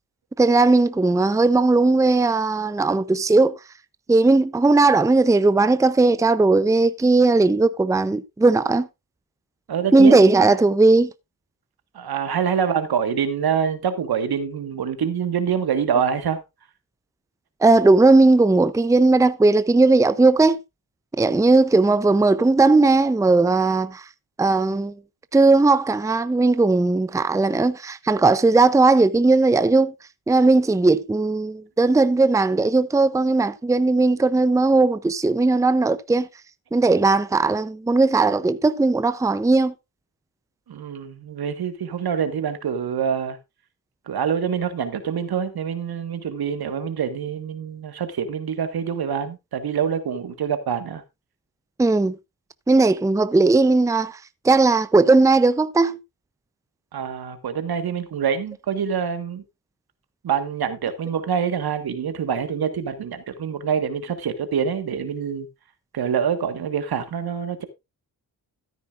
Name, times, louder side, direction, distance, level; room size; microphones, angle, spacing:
voice 1, 0.4-3.6 4.1-8.9 9.9-11.1 17.6-20.6 21.2-24.1 24.4-24.9 25.3-29.9 30.3-36.3 36.7-39.7 51.8-52.1 52.7-54.2 54.4-56.0, right 3 dB, 10° right, 0.6 m, -17 dB
voice 2, 9.7-10.2 11.9-16.4 40.7-43.4 44.1-51.0 56.9-59.4 60.2-65.5 65.9-67.6, right 7 dB, 75° right, 1.7 m, -25 dB
14.0 x 9.4 x 2.5 m
cardioid pair, 75°, 37 cm